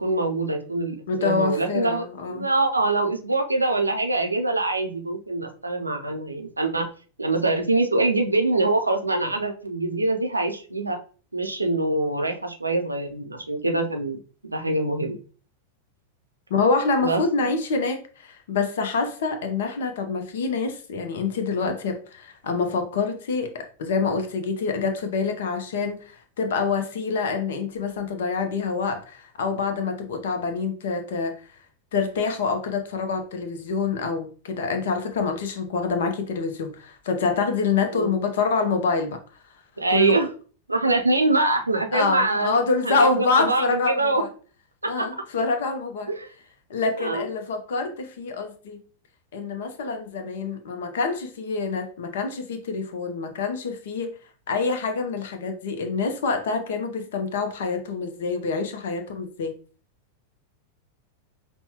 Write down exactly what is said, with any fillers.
تكون موجودة، تكون الأسبوع موجود. لكن متوفرة، لو اه. اه لو أسبوع كده ولا حاجة أجازة، لا عادي ممكن أستغنى عنها يعني. أنا لما سألتيني سؤال جه في بالي إن هو خلاص بقى أنا قاعدة في الجزيرة دي هعيش فيها، مش إنه رايحة شوية صغيرين، عشان كده كان ده حاجة مهمة. ما هو احنا المفروض بس نعيش هناك. بس حاسة ان احنا، طب ما في ناس، يعني انتي دلوقتي اما فكرتي زي ما قلتي، جيتي جت في بالك عشان تبقى وسيلة ان انتي مثلا تضيعي بيها وقت، او بعد ما تبقوا تعبانين ت- ت- ترتاحوا او كده تتفرجوا على التلفزيون او كده. انتي على فكرة ما قلتيش انك واخدة معاكي تلفزيون، فانتي هتاخدي النت والموبايل تتفرجوا على الموبايل بقى أيوه، كلكم. ما احنا اتنين بقى، احنا اه، اساسا اه، دول زقوا في هنفضل في بعض بعض اتفرجوا على كده و... الموبايل. اه، اتفرجوا على الموبايل. لكن اه. اللي فكرت فيه قصدي ان مثلا زمان ما ما كانش فيه نت، ما كانش فيه تليفون، ما كانش فيه اي حاجة من الحاجات دي. الناس وقتها كانوا بيستمتعوا بحياتهم ازاي وبيعيشوا حياتهم ازاي؟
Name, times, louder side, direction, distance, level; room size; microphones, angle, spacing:
voice 1, 0.0-6.9 7.2-11.0 11.3-15.2 17.0-17.2 37.9-38.2 39.8-40.3 40.7-44.2 44.8-45.1 46.1-46.3 47.0-47.3, right 2 dB, 80° right, 0.6 m, -24 dB
voice 2, 1.1-2.5 16.5-26.1 26.4-31.3 31.9-39.2 39.9-40.2 41.9-44.3 44.9-46.1 46.7-48.8 49.3-54.1 54.5-59.5, left 4 dB, 60° left, 0.7 m, -26 dB
5.4 x 2.2 x 2.9 m
figure-of-eight pair, 90°, 0 cm